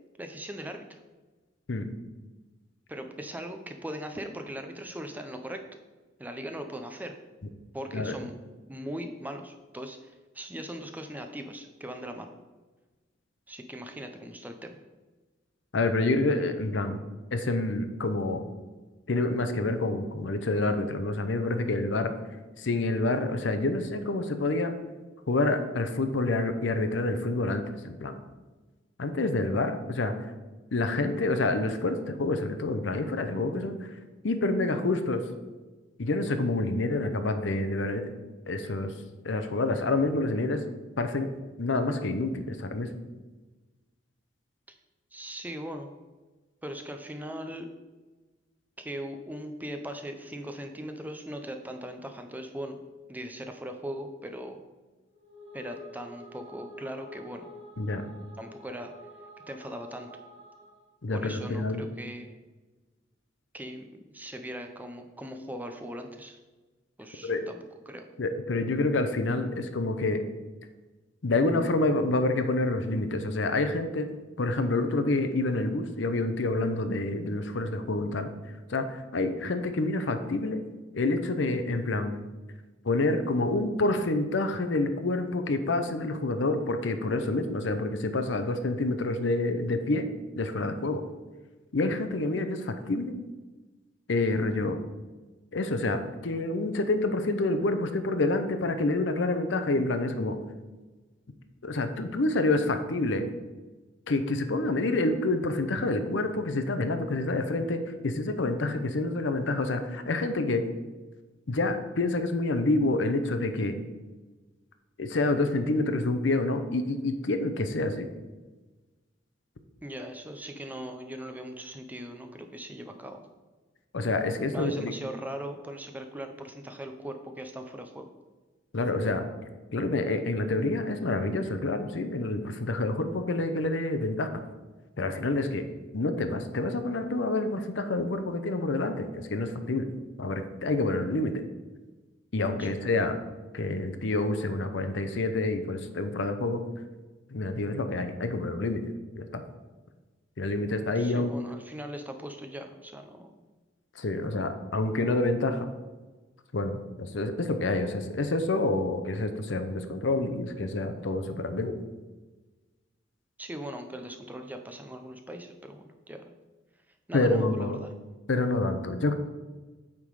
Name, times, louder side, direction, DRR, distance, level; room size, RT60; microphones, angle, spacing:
voice 1, 0.2-1.0 2.9-5.6 6.2-7.1 7.7-8.3 8.7-12.3 13.5-14.8 45.1-45.9 46.6-47.7 48.8-52.8 53.1-54.6 55.5-57.5 58.4-58.9 59.5-60.1 61.1-62.3 63.5-66.4 67.0-67.6 67.9-68.1 119.8-123.3 124.5-128.1 142.6-142.7 151.0-153.3 163.4-166.3 167.1-167.9, equal, 10° right, 6 dB, 0.5 m, -39 dB
voice 2, 15.7-17.0 17.3-18.5 19.1-22.1 22.6-24.7 25.3-28.2 29.0-30.3 30.7-33.9 34.2-35.2 36.0-38.0 38.5-38.9 39.2-40.6 41.0-41.3 41.6-42.9 57.8-58.0 61.0-61.9 67.2-67.4 68.2-70.2 71.2-74.1 74.4-78.3 78.7-80.6 80.9-82.2 82.8-90.1 90.4-91.0 91.7-93.1 94.1-94.8 95.5-100.4 101.6-103.3 104.1-110.6 111.5-113.8 115.0-118.1 123.9-124.9 128.7-129.2 129.7-134.4 135.0-135.6 135.9-139.9 140.2-141.4 142.3-143.1 143.5-146.6 147.3-148.8 149.2-149.4 150.4-151.3 154.0-155.7 156.5-161.8 167.1-167.8 168.3-169.1, left 2 dB, 70° left, 8 dB, 0.7 m, -28 dB
sound 1, 55.1-60.9, equal, 65° right, 1.5 m, -49 dB
8.5 x 3.7 x 4.8 m, 1.2 s
head